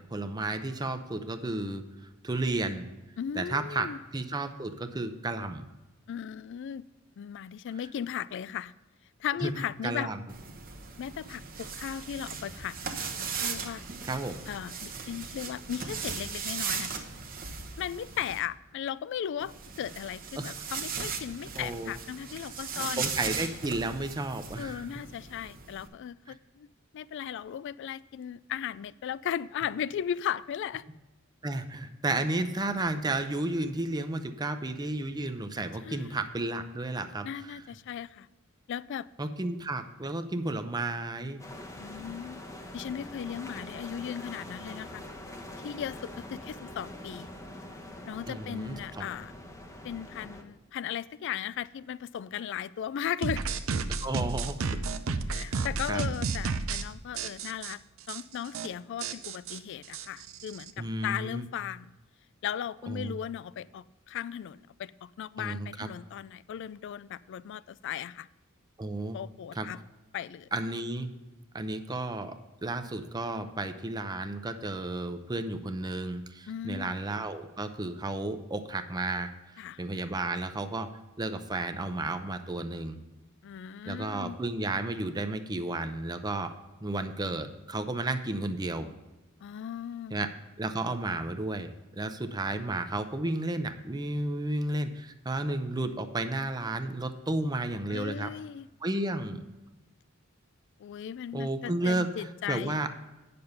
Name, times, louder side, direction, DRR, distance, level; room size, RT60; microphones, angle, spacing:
voice 1, 0.1-1.8 2.2-2.9 3.4-3.9 4.1-5.6 9.4-9.5 9.8-10.2 14.1-14.4 20.4-20.5 21.6-21.9 23.0-24.8 26.3-26.4 31.4-37.6 39.2-41.4 48.3-49.1 54.0-54.8 55.1-56.0 60.8-61.5 62.9-63.1 65.4-65.9 68.8-69.2 69.5-69.7 70.5-71.1 71.5-72.4 72.6-80.9 81.2-83.0 83.9-86.5 86.8-88.9 90.1-90.3 90.6-91.7 92.0-98.3 98.8-99.4 101.3-102.9, right 2 dB, 20° right, 9 dB, 0.6 m, -32 dB
voice 2, 3.2-4.0 6.1-6.8 7.2-8.7 9.2-10.1 11.0-13.8 14.5-16.9 17.8-23.1 24.6-26.7 26.9-30.8 35.8-36.2 37.2-38.3 38.7-39.1 41.8-42.4 42.7-45.0 45.6-47.3 48.1-49.3 49.8-53.4 55.3-57.8 58.1-61.9 62.4-68.3 69.1-69.8 70.1-70.5 76.5-77.0 79.6-79.8 83.4-84.4 89.4-90.3 97.9-98.7 100.8-102.8, left 9 dB, 60° left, 19 dB, 0.3 m, -37 dB
sound 1, 10.3-18.4 19.4-25.9, right 6 dB, 45° right, 1.1 m, -38 dB
sound 2, 41.4-50.4, left 1 dB, 15° left, 0.9 m, -44 dB
sound 3, 53.2-56.8 57.2-57.7 58.1-58.2 58.5-58.7 59.0-60.7, right 4 dB, 75° right, 0.6 m, -32 dB
9.3 x 6.9 x 5.4 m, 1.1 s
head